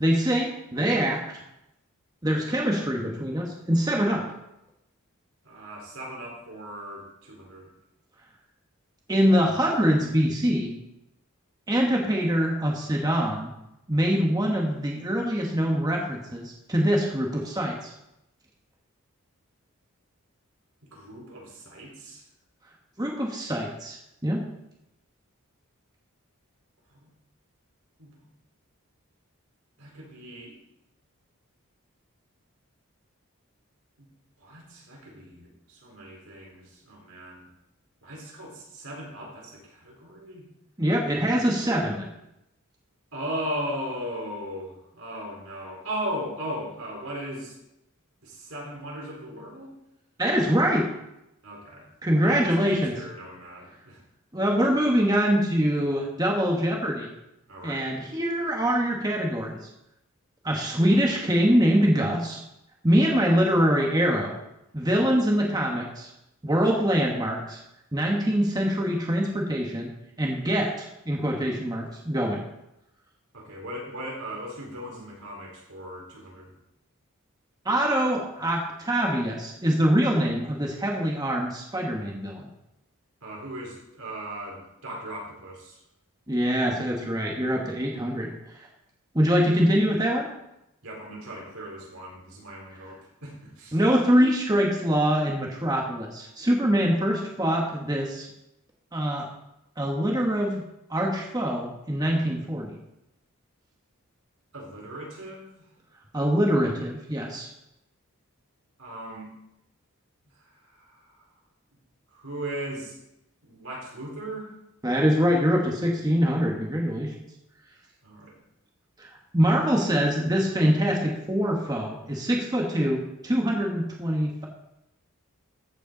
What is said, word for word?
They sing, they act, there's chemistry between us, and seven up. Uh, seven up for two hundred. In the hundreds B C, Antipater of Sidon made one of the earliest known references to this group of sites. Group of sites? Group of sites, yeah. That could be... What? That could be so many things. Oh, man. Why is this called seven up? That's the category? Yep, it has a seven. Oh, oh no. Oh, oh, uh, what is the Seven Wonders of the World? That is right. Okay. Congratulations. Sure know that. Well, we're moving on to Double Jeopardy. Right. And here are your categories. A Swedish king named Gus, Me and My Literary Arrow, Villains in the Comics, World Landmarks, nineteenth Century Transportation, and Get, in quotation marks, Going. What, what, uh, let's do Villains in the Comics for two hundred. Otto Octavius is the real name of this heavily armed Spider-Man villain. Uh, who is uh, Doctor Octopus. Yes, that's right. You're up to eight hundred. Would you like to continue with that? Yep, I'm going to try to clear this one. This is my only hope. No three strikes law in Metropolis. Superman first fought this uh, alliterative arch foe in nineteen forty. Alliterative? Alliterative, yes. Um, who is Lex Luthor? That is right. You're up to sixteen hundred. Congratulations. All right. Marvel says this Fantastic Four foe is six foot two, two hundred twenty,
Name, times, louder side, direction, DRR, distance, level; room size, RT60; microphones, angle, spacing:
voice 1, 0.0-1.4 2.2-4.3 9.1-10.7 11.7-13.5 13.9-17.9 23.0-24.0 24.2-24.4 40.8-42.1 50.2-50.9 52.0-53.0 54.3-57.1 57.6-59.7 60.4-62.4 62.8-64.4 64.7-66.1 66.4-67.6 67.9-69.9 70.2-72.4 77.6-82.5 86.3-88.3 88.6-88.7 89.1-90.3 93.7-98.3 98.9-99.3 99.8-100.6 100.9-102.7 106.1-107.5 114.8-117.1 119.0-124.5, equal, 20° right, -1 dB, 1.3 m, -24 dB
voice 2, 5.4-7.7 20.9-22.2 26.9-27.1 28.0-28.1 29.8-30.5 34.0-34.1 34.4-37.5 38.0-40.5 43.1-47.5 48.2-49.7 51.4-51.9 52.2-54.0 57.5-57.9 73.3-76.5 83.2-85.8 90.8-93.8 104.5-105.5 108.8-109.3 110.8-111.0 112.1-113.0 113.4-114.5 118.0-118.4, equal, 80° right, -2 dB, 4.2 m, -37 dB
14.5 x 8.3 x 4.0 m, 0.85 s
head